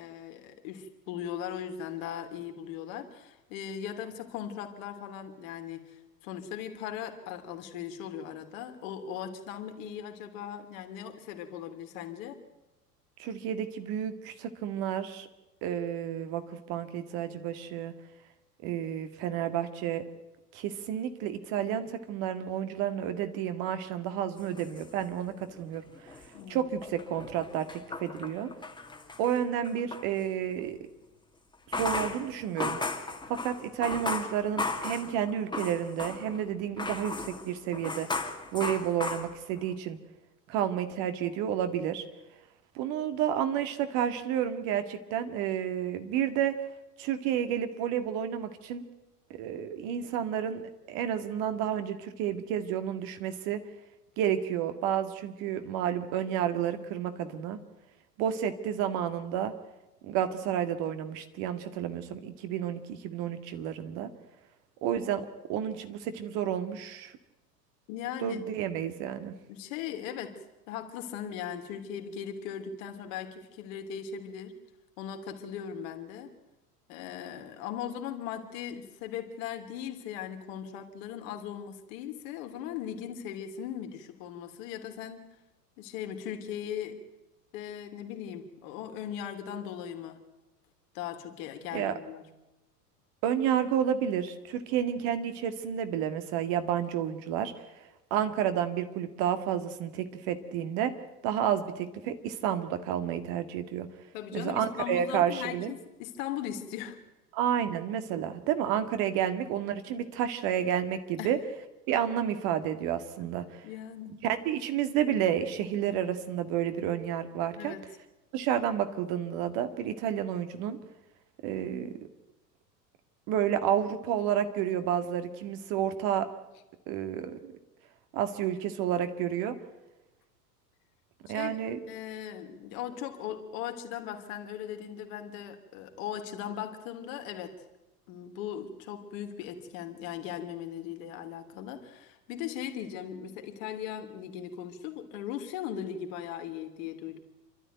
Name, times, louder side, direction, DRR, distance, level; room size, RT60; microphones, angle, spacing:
voice 1, 0.0-12.4 26.3-26.7 67.9-68.5 69.5-70.4 70.7-74.5 75.0-76.3 76.9-85.2 85.8-87.0 87.5-90.2 90.9-92.2 104.1-107.0 109.2-109.3 111.2-111.3 113.6-114.2 117.6-117.8 131.3-131.6 131.9-137.5 138.1-147.2, left 9 dB, 50° left, 5 dB, 3.1 m, -38 dB
voice 2, 13.2-15.3 15.6-17.9 18.6-20.0 20.5-25.8 26.5-28.5 29.2-30.8 31.7-32.8 33.3-38.1 38.5-40.0 40.5-42.0 42.8-46.6 47.0-48.8 49.3-50.6 50.9-53.6 54.2-57.6 58.2-59.5 60.0-64.1 64.8-67.1 68.2-69.3 91.7-91.9 93.2-97.8 98.1-100.9 101.2-103.9 104.3-105.7 107.3-111.4 111.9-113.6 114.2-117.7 118.3-120.8 121.4-121.9 123.3-126.3 126.9-127.5 128.1-129.5 131.3-131.8, right 9 dB, 45° right, 8 dB, 2.1 m, -30 dB
sound 1, 24.4-25.6 25.9-30.1 31.5-36.4 36.8-39.7, left 3 dB, 10° left, 2.1 m, -36 dB
28.0 x 13.0 x 9.3 m, 1.0 s
figure-of-eight pair, 85°, 49 cm